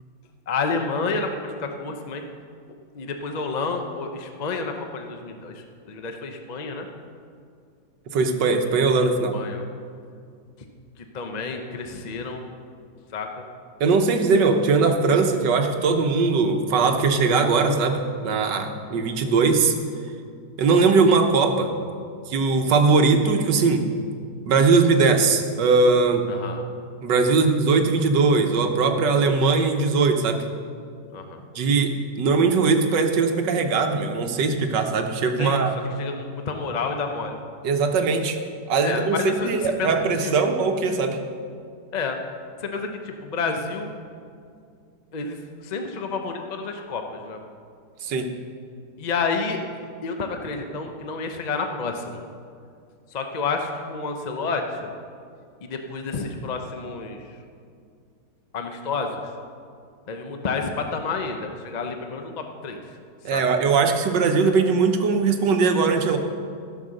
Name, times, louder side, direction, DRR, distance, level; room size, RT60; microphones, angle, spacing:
voice 1, 0.5-2.2 3.0-6.9 9.3-9.6 11.0-12.4 13.1-13.4 26.3-26.6 31.1-31.4 35.4-35.7 36.0-37.4 38.8-39.9 40.2-40.6 41.9-42.2 42.6-43.9 45.1-47.4 49.0-49.6 50.0-52.2 53.1-54.9 55.6-57.4 58.5-59.2 60.1-62.8 63.3-63.4, left 4 dB, 50° left, 4 dB, 0.5 m, -30 dB
voice 2, 8.1-9.4 13.8-19.7 20.6-21.7 22.3-23.8 24.5-26.3 27.0-30.4 31.5-35.7 37.6-38.4 38.7-39.2 39.4-41.2 48.0-48.3 63.2-66.2, right 4 dB, 80° right, 5 dB, 1.6 m, -20 dB
15.0 x 6.5 x 6.4 m, 2.3 s
omnidirectional pair, 1.9 m